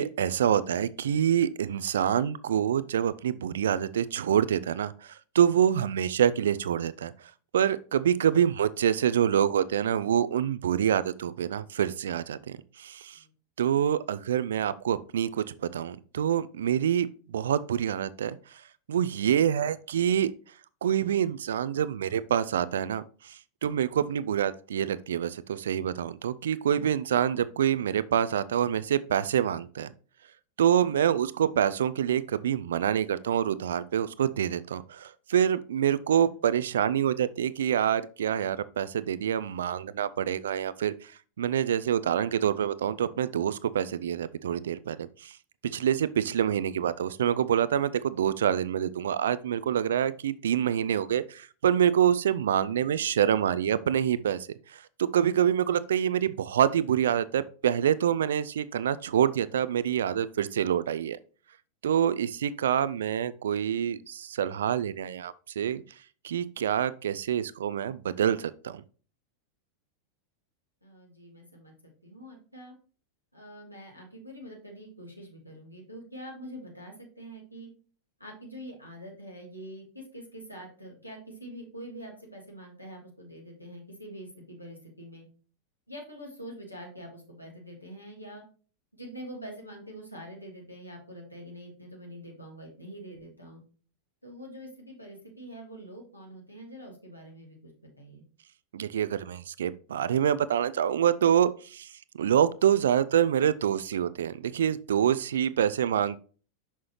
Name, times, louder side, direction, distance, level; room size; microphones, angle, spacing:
voice 1, 0.0-7.1 7.5-13.2 13.6-18.4 18.9-20.3 20.8-29.9 30.6-40.9 41.4-45.3 45.7-54.5 54.7-61.2 61.8-65.8 66.2-68.8 98.7-101.9 102.2-106.2, right 9 dB, 65° right, 0.3 m, -26 dB
voice 2, 70.8-71.7 72.0-72.7 73.3-77.7 78.2-85.2 85.9-88.4 88.9-93.6 94.2-97.7 98.0-98.2, equal, 85° left, 1.8 m, -45 dB
6.1 x 5.6 x 3.0 m
figure-of-eight pair, 90°, 0 cm